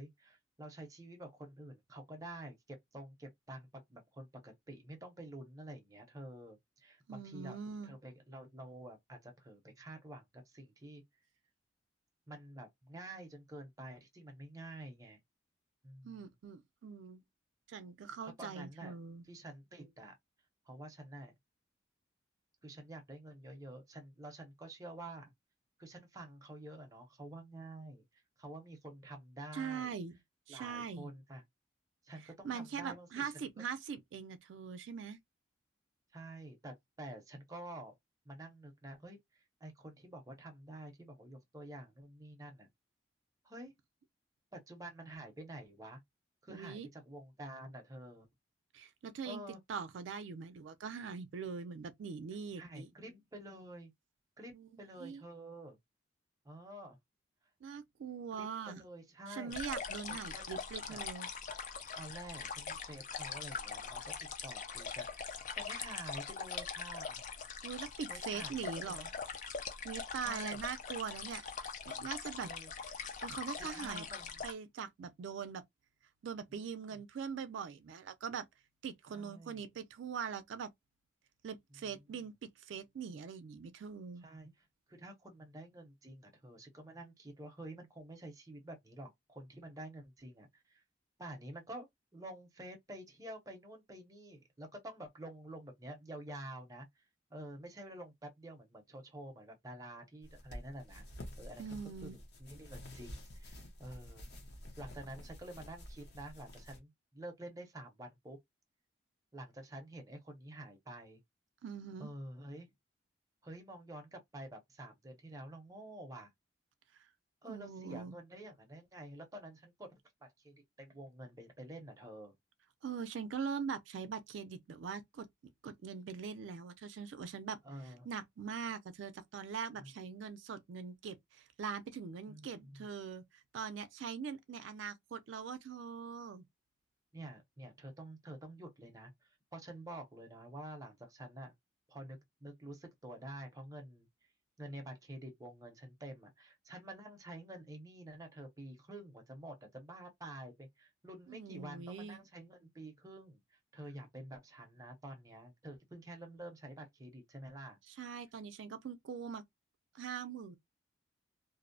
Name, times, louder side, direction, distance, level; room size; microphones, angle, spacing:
voice 1, 0.0-7.6 7.8-11.0 12.3-15.2 15.8-16.3 18.2-18.9 19.2-20.2 20.7-21.3 22.6-25.3 25.8-30.0 30.5-31.4 32.0-33.7 36.1-37.9 38.3-39.2 39.6-42.7 43.4-43.7 44.5-46.0 46.4-48.3 49.2-49.6 52.6-53.9 54.4-54.5 54.8-55.8 56.4-57.0 58.3-59.6 60.1-61.1 62.0-67.2 68.1-69.0 70.2-70.6 72.4-72.7 73.7-74.4 76.5-77.0 79.1-79.7 81.7-82.2 84.2-90.8 91.2-91.9 92.1-101.1 101.4-101.6 102.0-104.3 104.8-108.4 109.3-111.2 112.0-112.7 113.4-116.3 117.4-122.3 127.6-128.1 129.8-129.9 132.3-132.9 137.1-141.5 141.9-144.3 144.6-157.8, right 1 dB, 20° right, 0.5 m, -49 dB
voice 2, 7.1-7.9 16.0-17.2 17.7-19.3 29.5-30.2 30.5-31.1 32.4-35.2 46.5-46.9 48.7-49.4 49.7-52.9 54.5-54.7 55.0-55.2 57.6-58.8 59.3-61.3 67.6-69.1 69.8-71.4 71.9-72.5 73.0-74.1 74.4-75.6 76.2-78.5 78.8-80.7 81.4-84.2 101.6-102.2 111.6-112.1 117.5-118.2 122.8-125.3 125.6-127.6 128.1-133.2 133.5-136.4 151.3-152.2 157.9-159.4 159.9-160.6, right 6 dB, 85° right, 0.4 m, -42 dB
sound 1, 59.5-74.5, left 6 dB, 40° left, 0.4 m, -42 dB
sound 2, 100.2-106.8, equal, 60° left, 0.7 m, -50 dB
2.5 x 2.0 x 2.5 m
head